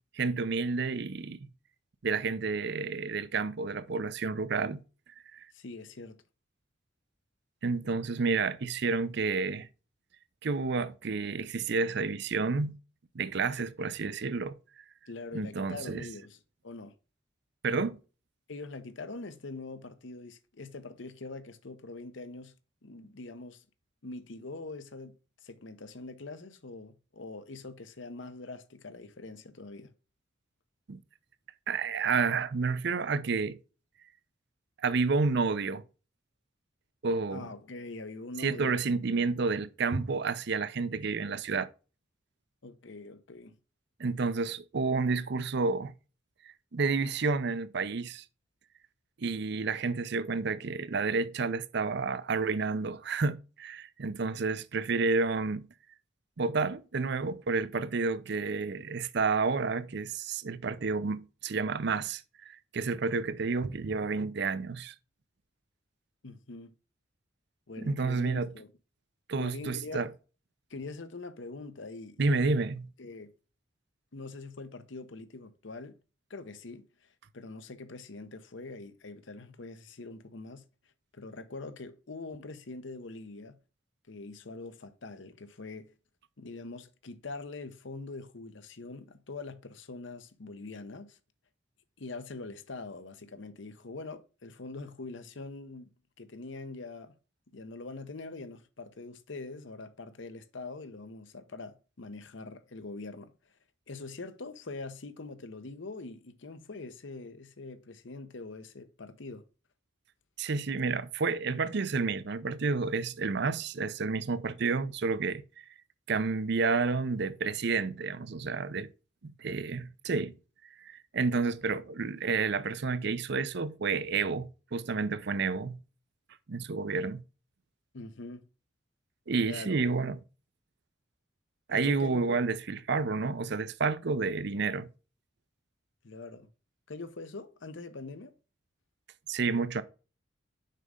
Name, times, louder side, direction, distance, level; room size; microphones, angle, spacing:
voice 1, 0.1-1.5 2.0-4.8 5.3-5.5 7.6-9.7 10.4-12.7 13.1-14.6 15.3-16.1 17.6-18.0 30.9-31.0 31.7-33.6 34.8-35.8 37.0-37.5 38.4-41.7 44.0-45.9 46.7-48.2 49.2-55.7 56.4-64.9 67.8-68.5 69.3-70.1 72.2-72.7 110.4-115.6 116.1-118.9 119.2-120.3 120.8-125.8 126.5-127.2 129.3-130.2 131.7-134.9 139.3-139.8, right 4 dB, 60° right, 0.5 m, -30 dB
voice 2, 5.5-6.2 15.1-16.9 18.5-22.5 22.8-23.6 24.0-25.1 25.4-29.9 37.3-38.8 42.6-43.5 66.2-66.7 67.7-68.7 69.4-70.1 70.7-72.5 73.0-73.3 74.1-76.0 76.3-80.6 81.1-83.6 84.1-86.0 86.4-91.2 92.0-95.9 96.2-97.1 97.5-103.3 103.9-109.4 127.9-128.5 129.4-129.8 131.7-132.5 136.0-136.5 136.9-138.4, left 3 dB, 65° left, 0.8 m, -43 dB
6.5 x 5.3 x 3.7 m
head